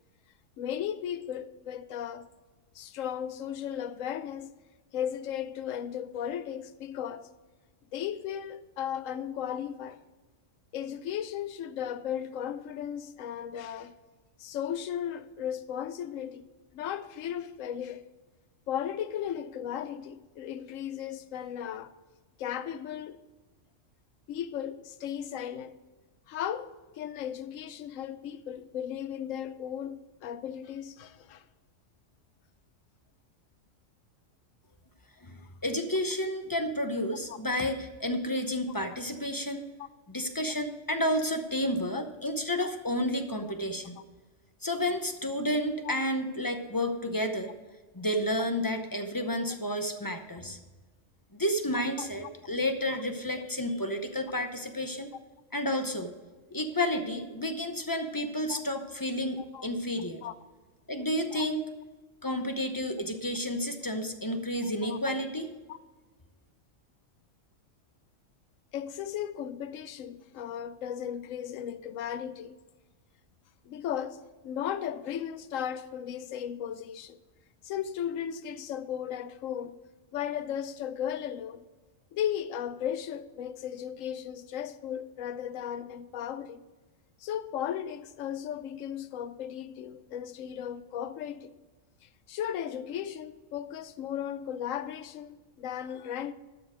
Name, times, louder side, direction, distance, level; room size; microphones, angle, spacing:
voice 1, 0.6-2.3 2.7-4.5 4.9-7.3 7.9-10.0 10.7-13.9 14.4-18.0 18.7-21.9 22.4-23.2 24.3-25.8 26.3-31.4 37.3-37.4 39.8-39.9 42.0-42.1 45.8-45.9 51.7-52.1 58.5-58.6 59.5-59.7 60.2-60.3 61.3-61.5 64.6-65.0 65.7-65.8 68.7-72.5 73.6-77.2 77.6-79.8 80.1-81.6 82.1-86.6 87.2-91.5 92.0-96.3, left 9 dB, 85° left, 1.0 m, -36 dB
voice 2, 35.2-39.7 40.1-44.0 44.6-47.5 47.9-50.6 51.3-55.1 55.5-56.1 56.5-60.2 60.9-61.6 62.2-65.5, left 1 dB, 20° left, 0.6 m, -31 dB
12.0 x 6.6 x 5.0 m
omnidirectional pair, 1.3 m